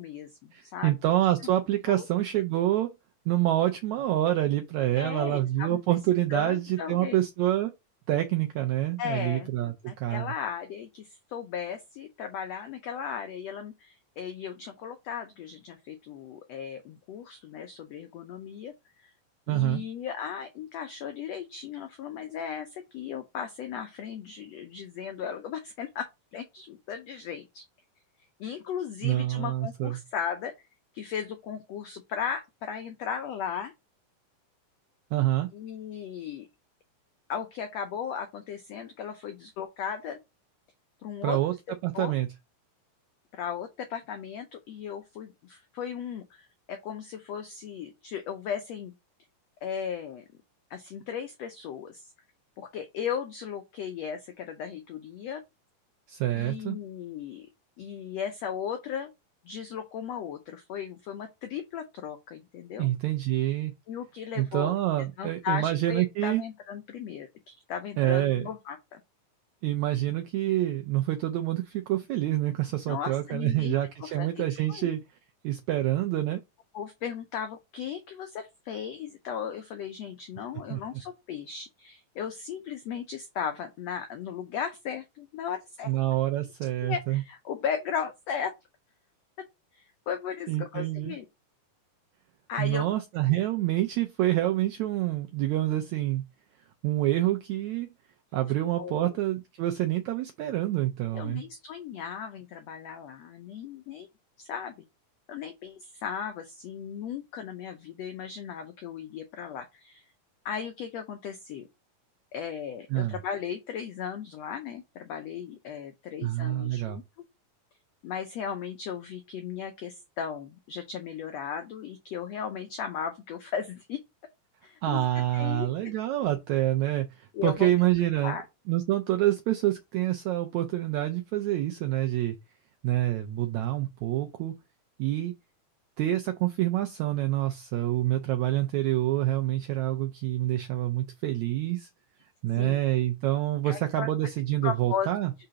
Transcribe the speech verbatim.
Mesmo, sabe, que eu Então a tinha sua aplicação chegou numa ótima hora ali pra ela, É, ela eles viu a estavam oportunidade precisando de ter uma também. pessoa técnica, né, ali É, pra para o naquela cargo. área e que soubesse trabalhar naquela área e ela eh, e eu tinha colocado que eu já tinha feito, eh, um curso, né, sobre ergonomia, Aham. e, ah, encaixou direitinho, ela falou: "Mas é essa aqui", eu passei na frente dizendo ela que eu passei na frente de um tanto de gente, inclusive de uma Nossa. concursada que fez o concurso pra pra entrar lá Aham. e ao que acabou acontecendo que ela foi deslocada para um Pra outro outro setor departamento. pra outro departamento e eu fui foi um é como se fosse ti houvessem, eh, assim, três pessoas, porque eu desloquei essa que era da reitoria, Certo. e e essa outra deslocou uma outra, foi foi uma tripla troca, entendeu. Entendi. E o que levou Então, i desvantagem foi imagino eu que estava que entrando primeiro, que estava entrando É. novata. Imagino que não foi todo mundo que ficou feliz, né, com essa sua Nossa, troca, né, ninguém já que ficou tinha muita feliz. gente esperando, né. O povo perguntava: "O que que você fez e tal?", eu falei: "Gente, não, eu não sou peixe, eu simplesmente estava na no lugar certo, na hora certa, Na hora tinha certa. o background certo". Foi por isso que eu Entendi. consegui. Aí eu Nossa, realmente foi realmente um, digamos assim, um erro que abriu uma Foi. porta que você nem estava esperando então, Eu né. nem sonhava em trabalhar lá, nem nem, sabe, eu nem pensava, assim, nunca na minha vida eu imaginava que eu iria pra lá. Aí o que que aconteceu, eh, eu Hã. trabalhei três anos lá, né, trabalhei, eh, três Ah, anos legal. junto, mas realmente eu vi que minha questão já tinha melhorado e que eu realmente amava o que eu fazia no Ah, CTI. legal até, né, E eu porque voltei pra imagina, lá. não são todas as pessoas que têm essa oportunidade de fazer isso, né, de, né, mudar um pouco e ter essa confirmação, né, "Nossa, o meu trabalho anterior realmente era algo que me deixava muito feliz", Sim. né, então você Aí foi uma acabou coisa de decidindo propósito voltar? de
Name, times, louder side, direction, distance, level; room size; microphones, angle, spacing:
voice 1, 0.0-0.9 1.9-2.1 4.9-5.8 6.3-7.2 9.0-19.1 19.5-27.6 28.4-30.5 30.9-33.7 35.5-36.5 37.3-40.2 41.0-41.4 41.9-42.1 43.3-48.9 49.6-50.2 50.7-52.1 52.6-55.4 56.3-57.5 57.8-59.1 59.4-62.9 63.9-64.7 65.2-69.0 72.9-73.7 74.2-74.4 74.7-74.9 76.7-85.9 86.8-88.5 89.4-89.5 89.7-91.2 92.5-92.9 98.8-99.2 101.1-104.1 104.4-104.7 105.3-110.0 110.4-111.7 112.3-117.0 118.0-124.0 124.6-125.0 125.3-125.7 127.3-127.7 128.2-128.4 142.5-142.8 143.6-144.1 144.6-145.1, left 7 dB, 85° left, 1.4 m, -36 dB
voice 2, 0.5-2.9 3.3-7.7 8.1-10.3 19.5-19.8 29.0-30.0 35.1-35.5 41.2-41.5 41.8-42.3 56.1-56.8 62.8-63.7 64.4-66.4 68.0-68.5 69.6-75.0 75.4-76.4 80.7-80.8 85.9-87.2 90.5-91.1 92.6-96.2 96.8-97.9 98.3-101.4 112.9-113.2 116.2-117.0 124.8-128.4 128.7-132.4 132.8-134.5 135.0-135.3 136.0-141.9 142.4-145.3, right 14 dB, 85° right, 1.6 m, -27 dB
5.0 x 3.9 x 5.7 m
omnidirectional pair, 4.0 m